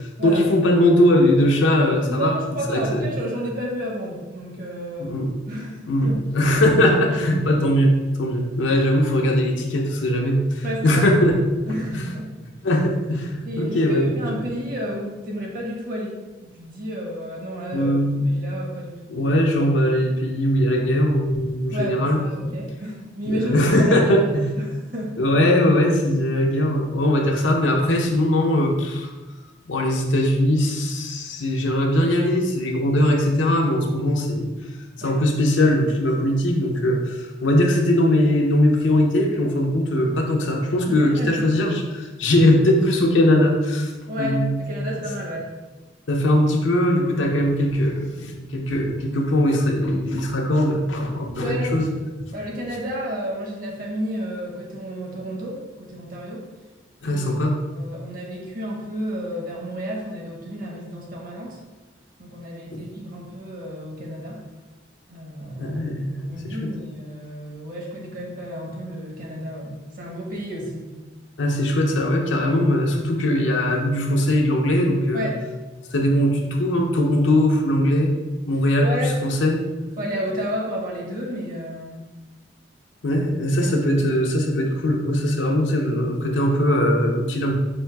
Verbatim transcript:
Donc ils font pas de manteau et de chat, euh, ça va. Ça C'est vrai que va. Après, c'est. j'en j'en ai pas vu avant. Donc, euh, Mhm. Mhm. Bah, tant mieux, tant mieux. Ouais, j'avoue, faut regarder l'étiquette, on sait jamais. ouais, c'est ça. Et Ok, est-ce qu'il y a un ouais. pays euh, où t'aimerais pas du tout aller? Où tu te dis, euh, ah non, là, euh, ce Euh, pays-là, euh, pas du tout. ouais, genre bah, les pays où il y a la guerre en Ouais, bon, général. ça, ok. Mais imagine que c'est pas la guerre. Ouais, ouais, ouais, s'il y a la guerre, ouais, on va dire ça. Mais après, sinon, non. euh, pff, bon, les États-Unis, c'est- j'aimerais bien y aller, c'est les grandeurs, et cetera. Mais en ce moment, c'est c'est un peu spécial le climat politique. Donc, euh, on va dire que c'était dans mes, dans mes priorités. Puis en fin de compte, euh, pas tant que ça. Je pense que, quitte à choisir, j'irais peut-être plus au Canada. Ouais, Mm. le Canada, c'est pas mal, ouais. Ça fait un petit peu, du coup, tu as quand même quelques, quelques, quelques points où ils se, ils se raccordent par rapport à Ouais, plein de choses. bah, le Canada, euh, moi j'ai de la famille euh, côté en- Toronto, côté Ontario. Ah, Et sympa. euh, on a vécu un peu euh, vers Montréal, on avait obtenu la résidence permanente. Donc on avait été vivre un peu euh, au Canada. Euh, Ouais, c'est chouette. et euh, ouais, je connais quand même pas un peu le Canada. Ouais. C'est un beau pays aussi. Ah, c'est chouette ça, ouais, carrément. euh, surtout qu'il y a du français et de l'anglais, donc euh, Ouais, ça dépend où tu te trouves. Hein. Toronto, full anglais. Montréal, plus ouais, français. faut aller à Ottawa pour avoir les deux, mais euh, Ouais, et ça, ça peut être, ça, ça peut être cool. Moi, ça, c'est vraiment, tu sais, le côté un peu euh, multilingue.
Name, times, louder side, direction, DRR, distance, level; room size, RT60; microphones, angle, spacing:
voice 1, 0.2-2.3 2.7-3.1 5.0-5.3 5.8-7.9 8.2-11.4 11.9-12.1 12.6-14.2 17.7-18.2 19.1-22.6 23.3-24.4 25.2-29.1 29.7-34.5 35.0-43.9 44.2-44.6 46.1-51.9 57.0-57.6 62.7-62.8 65.6-66.5 71.4-75.3 75.9-78.1 78.5-79.6 83.0-87.5, left 1 dB, 80° left, 1 dB, 0.7 m, -20 dB
voice 2, 2.1-5.1 5.5-6.2 10.6-11.1 11.7-12.3 13.4-17.9 18.3-19.3 21.7-24.1 24.6-25.1 35.0-35.2 40.9-41.4 44.1-45.5 51.3-51.9 52.3-56.4 57.0-57.3 57.7-61.6 62.2-64.4 65.1-65.8 66.2-70.9 75.1-75.4 78.8-79.2 80.0-82.0 83.6-83.7, equal, 50° right, -1 dB, 1.0 m, -31 dB
4.4 x 2.6 x 4.6 m, 1.2 s
head